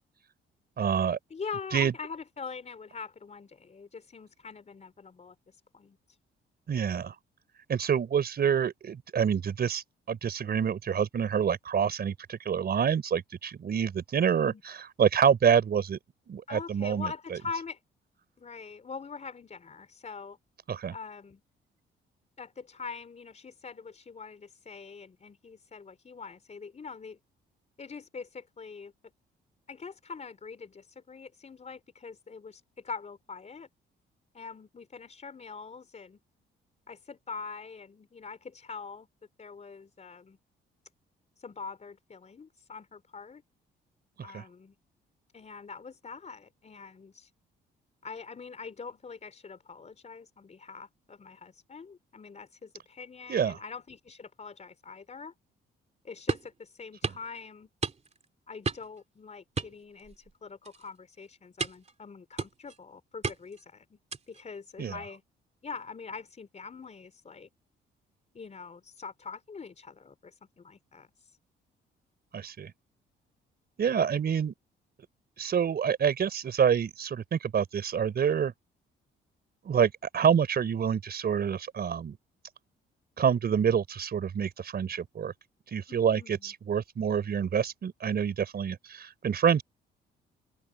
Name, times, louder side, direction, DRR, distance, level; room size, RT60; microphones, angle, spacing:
voice 1, 0.8-1.2 1.7-1.9 6.7-7.1 7.7-16.0 16.3-17.4 20.7-20.9 44.3-44.4 53.3-53.6 64.8-65.0 72.3-72.7 73.8-74.5 75.4-78.5 79.6-82.2 83.2-85.3 85.7-89.6, right 7 dB, 50° right, 4.6 m, -27 dB
voice 2, 1.3-6.2 14.4-14.6 16.5-17.8 18.4-20.4 20.9-21.4 22.4-27.2 27.8-28.9 29.7-33.7 34.3-36.2 36.9-39.1 39.4-40.4 41.4-43.4 44.2-44.7 45.3-47.3 48.0-55.3 56.0-57.7 58.5-64.0 64.3-65.2 65.6-67.5 68.3-71.4 85.9-86.5, left 5 dB, 35° left, 4.4 m, -43 dB
sound 1, 56.3-56.6 57.0-57.3 57.8-58.3 58.6-59.0 59.6-60.3 60.6-60.9 61.6-61.9 62.4-62.8 63.2-63.6 64.1-64.4, right 5 dB, 35° right, 3.1 m, -34 dB
open air
cardioid pair, 90°, 20 cm